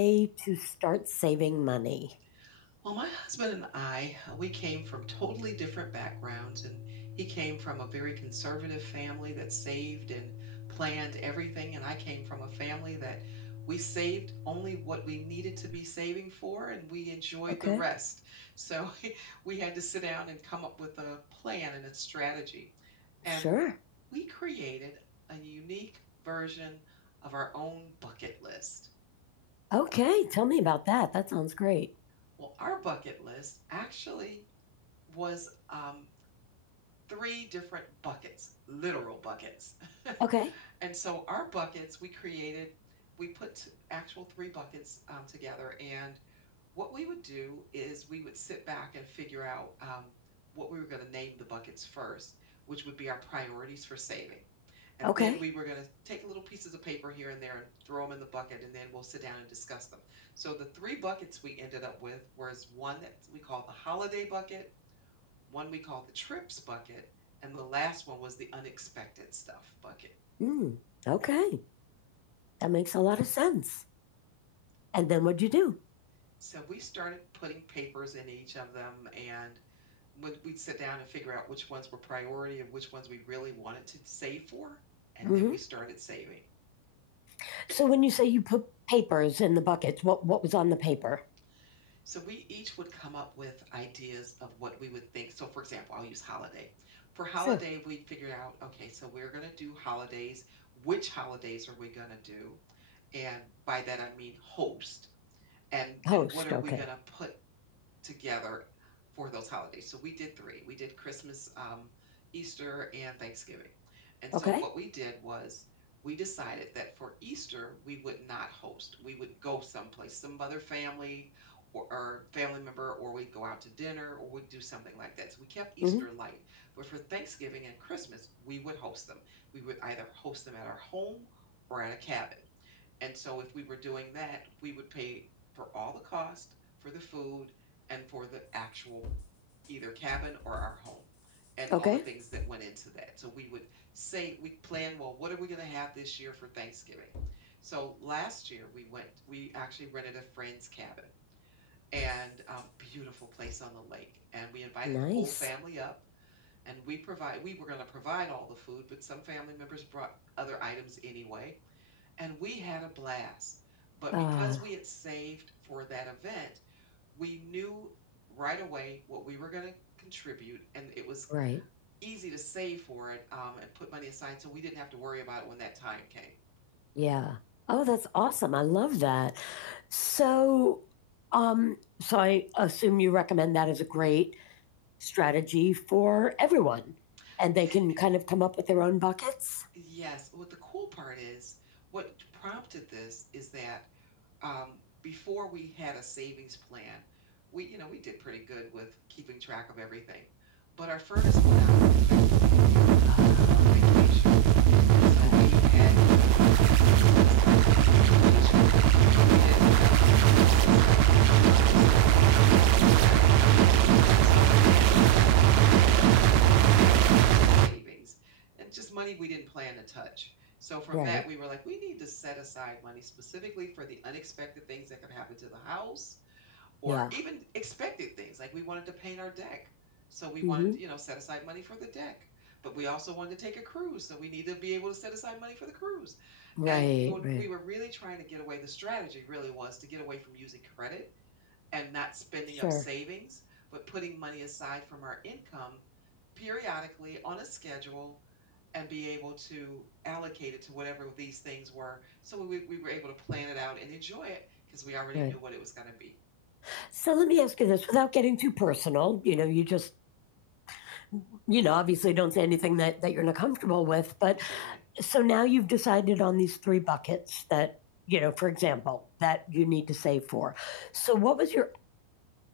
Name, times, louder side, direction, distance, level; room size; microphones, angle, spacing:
voice 1, 0.0-2.1 17.7-17.8 23.3-23.7 29.7-31.9 40.2-40.5 55.0-55.4 70.4-70.8 71.1-71.6 72.6-73.8 74.9-75.7 85.2-85.6 87.4-88.6 88.9-91.2 97.5-97.6 106.1-106.8 114.4-114.6 125.8-126.1 141.7-142.0 154.9-155.3 164.1-164.6 171.3-171.6 177.0-177.4 177.7-180.8 181.3-184.3 185.0-186.9 187.4-189.7 203.0-203.8 205.1-205.4 220.9-221.2 226.9-227.1 230.4-230.8 236.6-237.4 242.6-242.8 255.2-255.3 256.6-259.9 260.7-267.7 268.1-271.8, left 16 dB, 80° left, 3.1 m, -28 dB
voice 2, 2.3-23.5 24.1-24.9 25.3-25.9 26.2-28.8 32.4-34.4 35.1-36.1 37.1-42.7 43.2-46.4 46.7-50.1 50.5-54.4 54.7-64.6 65.5-67.0 67.4-70.1 76.4-84.8 85.2-86.4 87.7-87.8 91.5-105.0 105.4-107.3 108.0-113.6 113.9-115.6 116.0-131.4 131.7-132.3 132.6-135.2 135.5-136.4 136.8-137.5 137.9-139.0 139.7-141.0 141.6-147.0 147.3-150.9 151.4-154.0 154.3-155.9 156.2-160.1 160.4-163.5 164.0-166.9 167.1-167.9 168.3-171.6 172.0-176.3 187.2-187.7 189.7-192.1 192.3-194.1 194.4-194.8 195.0-197.2 197.5-204.3 204.6-229.6 230.1-241.0 241.7-245.8 246.4-248.2 248.7-256.1 264.3-264.8, right 4 dB, 40° right, 4.2 m, -41 dB
sound 1, 4.3-15.7, left 11 dB, 35° left, 3.9 m, -44 dB
sound 2, 138.5-142.5 147.1-147.3 151.9-152.9 153.2-153.5, left 5 dB, 60° left, 5.2 m, -43 dB
sound 3, 201.2-217.7, right 11 dB, 85° right, 3.3 m, -20 dB
15.0 x 9.2 x 2.7 m
omnidirectional pair, 5.9 m